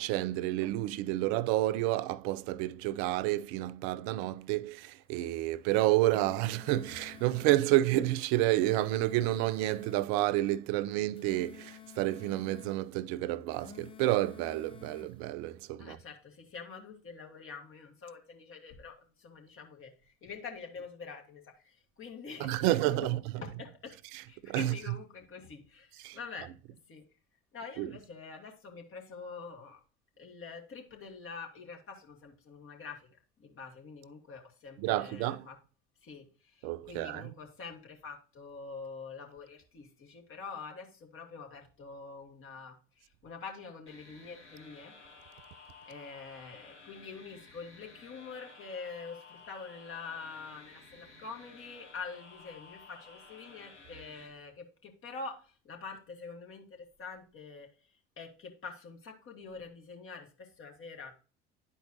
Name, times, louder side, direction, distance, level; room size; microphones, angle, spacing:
voice 1, 0.0-16.0 22.4-23.2 24.1-25.0 26.0-26.2 27.8-27.9 34.8-35.5 36.6-37.3, right 16 dB, 55° right, 0.5 m, -30 dB
sound 1, 5.8-7.6 8.3-10.1 11.0-12.8 13.4-15.1, left 8 dB, 15° left, 0.5 m, -51 dB
voice 2, 15.8-19.9 20.2-24.0 24.3-25.9 26.1-26.5 26.9-27.0 27.5-29.8 30.2-33.0 33.4-35.5 36.0-36.3 36.6-45.0 45.9-55.3 55.7-57.7 58.2-61.2, left 5 dB, 40° left, 2.0 m, -45 dB
sound 2, 43.9-54.3, left 3 dB, 85° left, 1.6 m, -54 dB
11.5 x 4.5 x 2.6 m
figure-of-eight pair, 60°, 34 cm